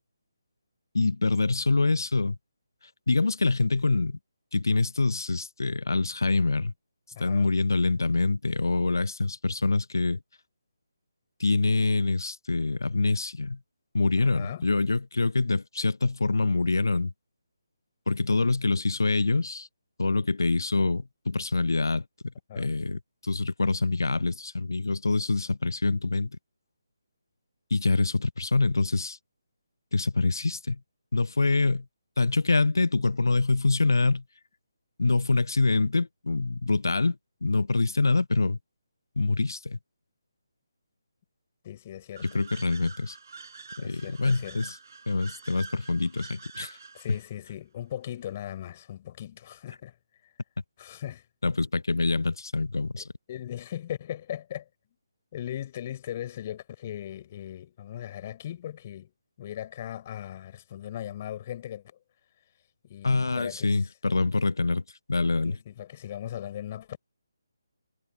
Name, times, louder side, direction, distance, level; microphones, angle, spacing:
voice 1, 0.9-2.4 3.1-4.2 4.5-6.7 7.2-10.2 11.4-13.6 13.9-17.1 18.1-19.7 20.0-22.0 22.6-26.3 27.7-29.2 29.9-30.8 31.1-31.8 32.2-34.2 35.0-38.6 39.2-39.8 42.2-43.2 43.8-44.7 45.1-46.8 51.4-53.1 63.0-64.8 65.1-65.6, left 3 dB, 65° left, 0.8 m, -25 dB
voice 2, 7.1-7.5 14.2-14.7 22.5-22.8 41.6-42.4 43.8-44.6 46.9-50.0 50.8-51.3 53.0-54.7 55.3-59.1 59.4-61.8 62.8-63.8 65.4-67.0, left 11 dB, 30° left, 5.2 m, -38 dB
sound 1, 42.2-47.3, right 5 dB, 55° right, 5.3 m, -46 dB
figure-of-eight pair, 145°, 2 cm